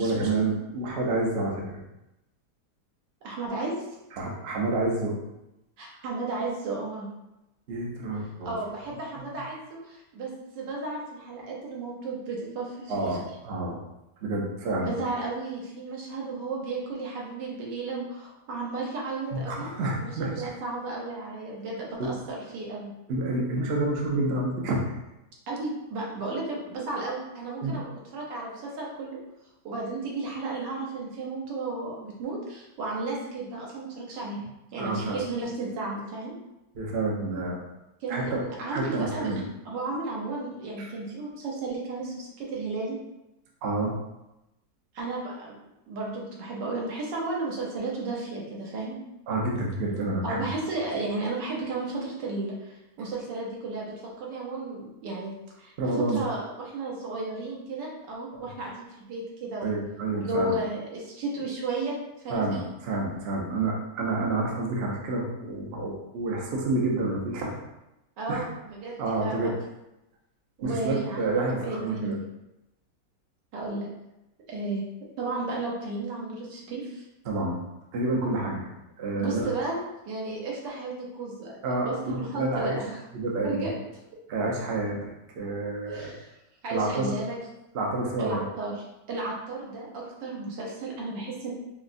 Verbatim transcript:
وانا كمان محمد عز على فكره. احمد عز. ح- حماد عز. حماد عز اه. ايه تمام اه خلاص. بحب حماد عز. بس بزعل في الحلقات اللي مامته بتتوفى اه فيها. اه بجد فعلا. بزعل قوي في مشهد وهو بياكل يا حبيبي البليلة وعمال يعيط قوي. المشهد ده صعب قوي عليا بجد، بتأثر فيه قوي. ال- ال- المشهد ده مشهور جدا على فكره. قوي ب... بقولك بزعل قوي. انا ممكن ابقى بتفرج على المسلسل كله وبعدين تيجي الحلقة اللي هعرف ان فيها مامته بتموت واعملها سكيب بقى، اصلا ما اتفرجش عليها. يعني ما اه بحبش فعلا. نفسي تزعل، فاهم. هي فعلا آه، كان حته عامل حته بقى. مسحله. هو عامل عموما يعني كان في مسلسل ليه كان اسمه سكة الهلال. اه انا ب... برضو كنت بحبه قوي. انا بحس عموما ان مسلسلاته دافية كده، فاهم. اه جدا جدا انا او بحبه. بحس يعني انا بحب كمان فترة المسلسلات دي كلها بتفكرني عموما يعني رمضان. بفترة واحنا صغيرين كده، اه واحنا قاعدين في البيت كده و- ايوه ايوه والجو فعلا. شتوي شوية، فاهم. فعلا فعلا فعلا انا انا انا عارف قصدك على فكره و- و- واحساس وصل لي جدا على فكره. اه بجد اه فعلا. بجد. مسلسلات آه، يحيى وعندك ايه الفخراني كده. تاني؟ هقول لك. آه طبعا بقى لو اتكلمنا عن نور الشريف. طبعا تقريبا كل حاجه. بص آه بقى يعني افتح يا ابني القوس بقى، آه خلصنا من لا ده الخط ده. عايش ده تقريبا. بجد. آه عيش حياتك. آه عيش العطار. ايامك. العطار والسبع بنات. العطار. العطار ده اكتر مسلسل انا بحس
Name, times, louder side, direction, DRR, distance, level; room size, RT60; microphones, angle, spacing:
voice 1, 0.0-1.8 4.1-5.2 7.7-8.6 12.9-13.8 14.2-14.9 19.3-20.5 22.0-22.1 23.1-24.8 27.6-27.8 34.8-35.2 36.7-37.6 38.1-39.4 40.8-40.9 43.6-44.0 49.3-50.5 55.8-56.2 59.6-60.5 62.3-67.6 68.3-68.4 69.0-69.5 70.6-72.2 77.3-77.6 77.9-78.7 79.0-79.5 81.6-82.8 83.1-83.7 84.3-86.1 86.7-87.1 87.7-88.4, right 2 dB, 65° right, -1 dB, 0.6 m, -29 dB
voice 2, 3.2-3.7 5.8-7.1 8.4-13.2 14.8-19.7 20.0-22.9 25.5-29.2 29.6-34.4 34.7-36.3 38.0-38.3 38.6-39.4 39.6-43.0 44.9-45.6 45.9-49.0 50.2-55.3 55.6-55.7 56.1-59.7 60.1-62.0 62.2-62.5 68.2-69.5 70.6-72.2 73.5-73.9 74.5-74.8 75.2-77.0 79.2-79.8 80.1-81.6 81.8-83.0 83.4-83.9 85.9-86.3 86.6-87.4 88.2-91.5, right 3 dB, 85° right, -3 dB, 1.5 m, -33 dB
4.9 x 2.0 x 2.5 m, 0.93 s
omnidirectional pair, 1.9 m